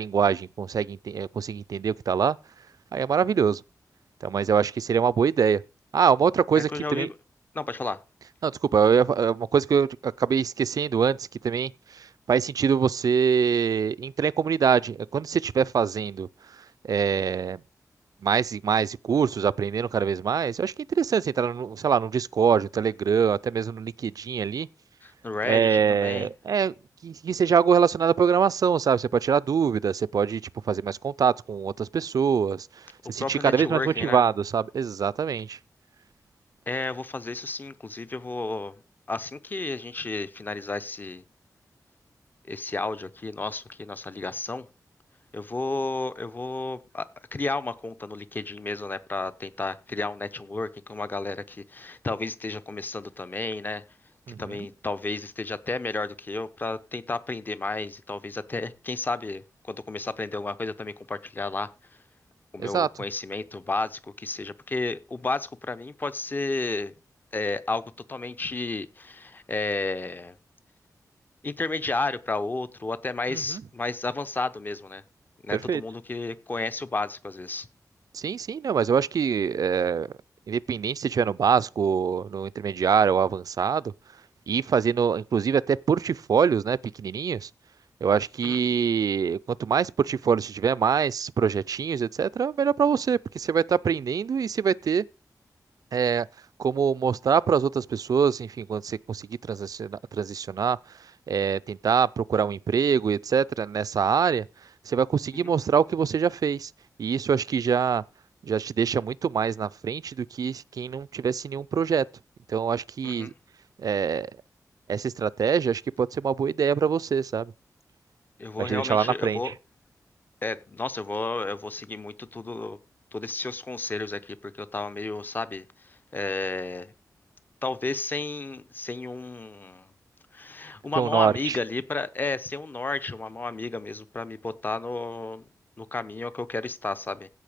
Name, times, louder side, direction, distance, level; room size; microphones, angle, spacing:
voice 1, 0.0-2.4 2.9-3.6 4.2-5.6 5.9-7.1 8.4-16.3 16.9-17.6 18.2-24.7 25.5-26.7 27.0-30.4 30.7-32.7 33.1-35.6 54.3-54.4 62.6-62.9 73.3-73.6 75.5-75.8 78.1-80.1 80.5-83.8 84.5-87.5 88.0-95.0 95.9-96.3 96.6-100.8 101.3-104.4 104.9-106.7 107.0-108.0 108.4-112.0 112.5-113.3 113.8-114.3 114.9-117.5 118.6-119.5 131.0-131.6, right 7 dB, 70° right, 0.4 m, -24 dB
voice 2, 6.6-7.1 7.5-8.0 25.0-26.3 33.2-34.2 36.7-38.7 39.1-41.2 42.5-44.7 45.3-53.8 54.4-61.7 62.5-66.9 67.3-70.4 71.4-75.0 75.4-77.7 88.4-88.6 105.3-105.5 113.0-113.3 118.4-119.5 120.4-122.8 123.1-126.9 127.6-129.9 130.3-135.5 135.8-137.3, left 3 dB, 30° left, 0.8 m, -32 dB
16.0 x 5.9 x 5.0 m
wide cardioid pair, 120°, 7 cm